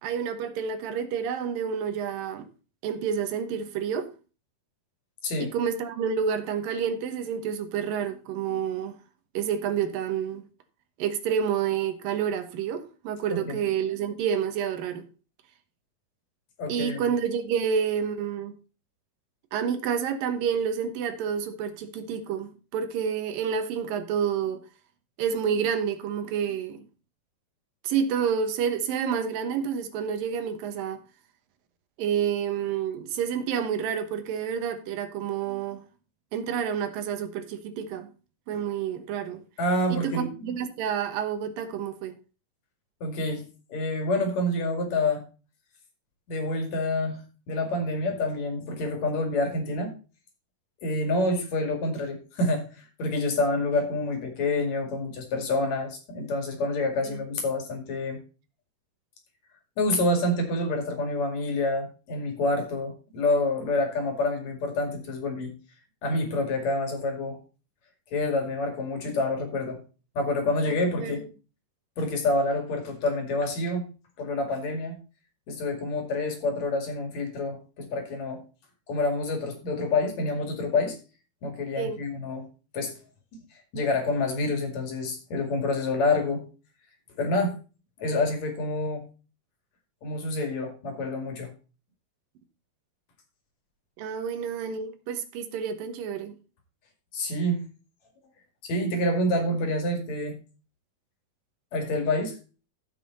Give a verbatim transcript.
Hay una parte en la carretera donde uno ya empieza a sentir frío y Sí, como estaba en un lugar tan caliente se sintió súper raro, como ese cambio tan extremo de calor a frío. Me acuerdo ok, que lo sentí demasiado raro. ok, Y cuando llegué mm, a mi casa también lo sentía todo súper chiquitico, porque en la finca todo es muy grande, como que sí, todo se, se ve más grande, entonces cuando llegué a mi casa em, se sentía muy raro porque de verdad era como entrar a una casa súper chiquitica, fue muy raro. ah, ¿Y tú cuando porque, llegaste a, a Bogotá, cómo fue? ok, eh, bueno, cuando llegué a Bogotá de vuelta de la pandemia también, porque fue cuando volví a Argentina, eh, no, fue lo contrario, porque yo estaba en un lugar como muy pequeño, con muchas personas, entonces cuando llegué acá sí me gustó bastante, me gustó bastante pues volver a estar con mi familia, en mi cuarto, lo, lo de la cama para mí es muy importante, entonces volví a mi propia cama, eso fue algo que de verdad me marcó mucho y todavía lo recuerdo. Me acuerdo cuando llegué porque porque estaba el aeropuerto totalmente vacío por lo de la pandemia. Estuve como tres, cuatro horas en un filtro, pues para que no, como éramos de otro, de otro país, veníamos de otro país, no querían que Sí. uno, pues, llegara con más virus, entonces eso fue un proceso largo. Pero nada, eso así fue como, como sucedió, me acuerdo mucho. Ah, bueno, Dani, pues qué historia tan chévere. Sí, sí, te quería preguntar, ¿volverías a irte, a irte del país?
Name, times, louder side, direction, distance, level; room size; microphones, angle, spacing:
voice 1, 0.0-2.5 2.8-4.1 5.4-9.0 9.3-10.4 11.0-15.0 16.7-18.5 19.5-24.6 25.2-26.8 27.8-31.0 32.0-35.8 36.3-38.1 38.5-39.4 39.9-42.1 57.0-57.2 70.7-71.2 81.8-82.0 88.1-88.2 94.0-96.3, right 7 dB, 70° right, 2.7 m, -29 dB
voice 2, 13.3-13.6 16.6-17.0 39.6-40.5 43.0-45.2 46.3-47.2 47.5-49.9 50.8-58.2 59.8-65.5 66.0-67.4 68.1-69.8 70.1-71.2 72.0-73.9 74.2-75.0 75.5-78.4 78.9-81.0 81.4-82.5 82.7-82.9 83.7-86.4 87.2-87.6 88.0-89.1 90.0-91.5 97.1-97.6 98.6-100.4 101.7-102.4, left 2 dB, 50° left, 3.3 m, -27 dB
15.0 x 5.7 x 4.0 m
omnidirectional pair, 4.3 m